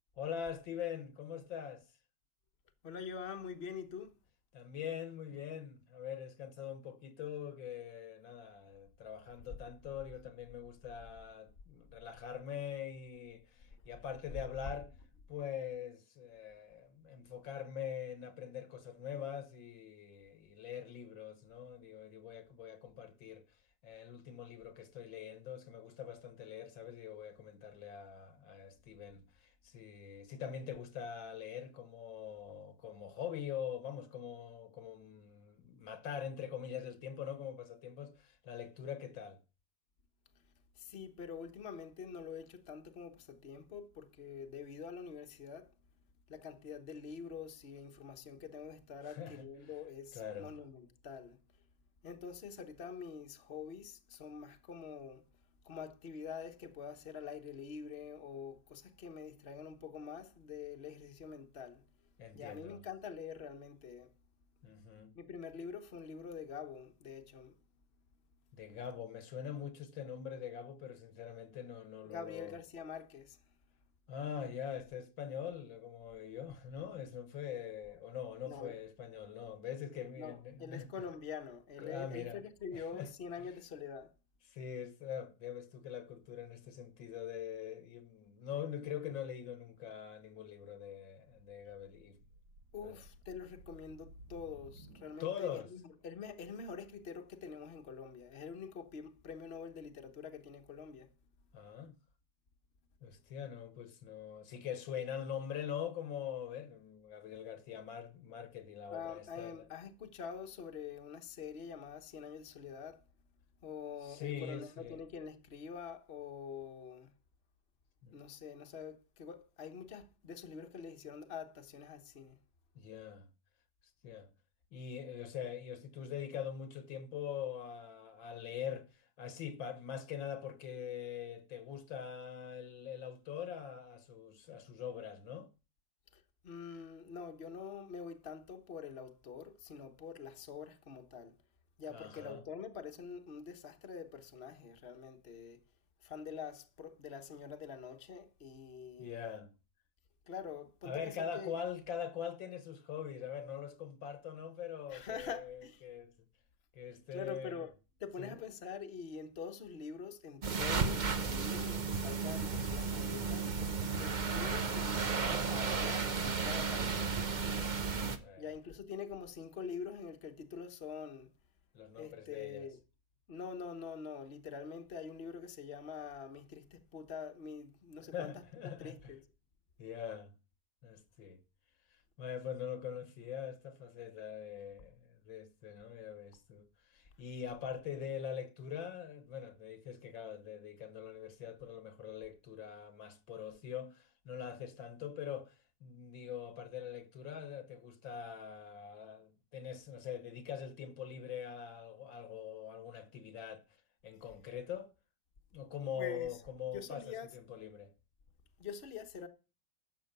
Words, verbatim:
Hola Steven, ¿cómo estás? Hola Joan, muy bien, ¿y tú? También, muy bien. A ver, he descansado un poquito, que nada, trabajando tanto, digo, también me gusta relajarme y, y aparte de hablar, pues eh, enfocarme en aprender cosas nuevas y, y leer libros, ¿no? Digo, y voy a, voy a compartir eh, el último libro que estoy leyendo, es que me gusta bastante leer, ¿sabes? Digo, voy a comentarle a, a Steven. Si, si también te gusta leer como, como hobby o vamos, como, como un- matar entre comillas el tiempo, ¿no? Como pasatiempos, la lectura, ¿qué tal? Sí, pero últimamente no lo he hecho tanto como pasatiempo porque debido a la universidad, la cantidad de libros y de información que tengo que estar adquiriendo es Claro. monumental. Entonces ahorita mis hobbies son más como, como actividades que puedo hacer al aire libre o cosas que me distraigan un poco más del ejercicio mental. Ya a mí me Entiendo. encanta leer realmente. Ujú. Mi primer libro fue un libro de Gabo, de hecho, De Gabo, me suena mucho este nombre de Gabo, pero sinceramente no, no lo, Gabriel lo... García Márquez. Ah, ya, este es español, como yo, ¿no? Eso fue, o no, no fue No, español, no. ¿Ves? Es que... no, él es colombiano. Él, Ah, es- él fue el que mira. escribió Cien años de soledad. Sí, es, ah, ya ves tú que la cultura en este sentido de... y, mm, no, no creo que no he leído nunca ningún libro de, de Gabel. Y, bueno, Uf, te los recomiendo todos. Realmente es todos. el, me- es el mejor escritor que tenemos en Colombia. Es el único pi- premio Nobel de literatura que tiene Colombia. Ah, hostia, no, pues no. Sí que suena el nombre, ¿no? Como, a ver, Gabriel García Mar- Márquez y la obra Ah, esta. em, la- ¿has escuchado sobre una serie llamada Cien años de soledad? O El Sí, coronel no tiene sí. quien le escriba, o no sé, no sé. qué- hay muchas de sus libros que le hicieron adaptaciones al cine. Ya, hostia. Y, eh, o sea, y hosti, tú has dedicado mucho tiempo a, a leer así, pa- más que nada porque te gusta el, el autor a, a sus, a sus obras, ¿no? Mm, no, yo no me voy tanto por el autor, sino por las obras como tal. Ya, porque el Ajá. autor me parece un, un desastre de personaje, realmente. Fan de las, pro- de las señoras de la noche y, Ya. claro, A ponte ver, pensar cada que, cual, cada cual tiene sus hobbies. A ver, no los comparto, ¿no? Pero que, que, que claro, pero esté... te pones a Sí. pensar y en todos sus libros, en todos, es posible que te salgan personas femeninas, en todos considera a una en cada capítulo. Ya Eh, incluso tiene como cinco libros en el que el título son, los nombres de este, ellas. no, no, no, no, literalmente hay un libro que se llama Mis tristes putas, mis no sé cuántas putas tristes. Ya, sí. Vale, pues no lo conocía esta faceta de, de este, ¿no? Ya ves tú. Y aparte de la lectura, bueno, me dices que, claro, de- dedicando a la universidad, por a lo mejor la lectura más por ocio no la haces tanto, pero mm, digo, aparte de la lectura, ¿te gusta, tienes, no sé, dedicas el tiempo libre a algo, algo- alguna actividad en concreto? ¿O cómo, Pues yo cómo pasas solía, tu tiempo libre? yo solía hacer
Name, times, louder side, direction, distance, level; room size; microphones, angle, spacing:
voice 1, 0.2-1.9 4.5-14.9 15.3-23.5 23.8-39.4 49.0-49.5 50.1-50.5 62.2-62.8 64.6-65.1 68.5-72.5 74.1-80.9 81.8-82.4 82.7-83.1 84.5-92.2 92.8-93.0 95.2-95.7 101.5-101.9 103.0-109.7 114.0-115.0 118.0-118.2 122.8-123.3 124.0-124.3 124.7-135.5 141.9-142.4 149.0-149.5 150.9-156.1 156.7-157.6 158.2-158.4 167.4-168.5 171.7-172.7 178.1-179.1 179.8-180.3 180.8-181.4 181.9-203.6 204.0-204.9 205.5-207.9, left 9 dB, 80° left, 1.9 m, -43 dB
voice 2, 2.8-4.1 9.4-9.5 14.3-14.7 40.8-45.7 46.3-51.4 52.0-55.3 55.6-61.8 62.3-64.1 65.1-67.6 72.0-73.4 78.4-78.8 80.2-84.1 92.7-101.1 108.9-113.0 113.6-117.1 118.1-122.4 136.1-141.3 141.8-145.6 146.0-149.3 150.3-151.6 154.9-155.8 157.1-157.7 158.0-163.5 164.0-167.2 168.4-171.3 172.0-172.8 173.3-179.3 205.9-206.3 206.7-207.3 208.6-209.3, left 6 dB, 40° left, 1.2 m, -46 dB
sound 1, 91.3-95.6, right 1 dB, 85° right, 2.8 m, -57 dB
sound 2, 160.4-168.2, right 5 dB, 40° right, 0.6 m, -34 dB
12.0 x 6.8 x 6.7 m
omnidirectional pair, 2.1 m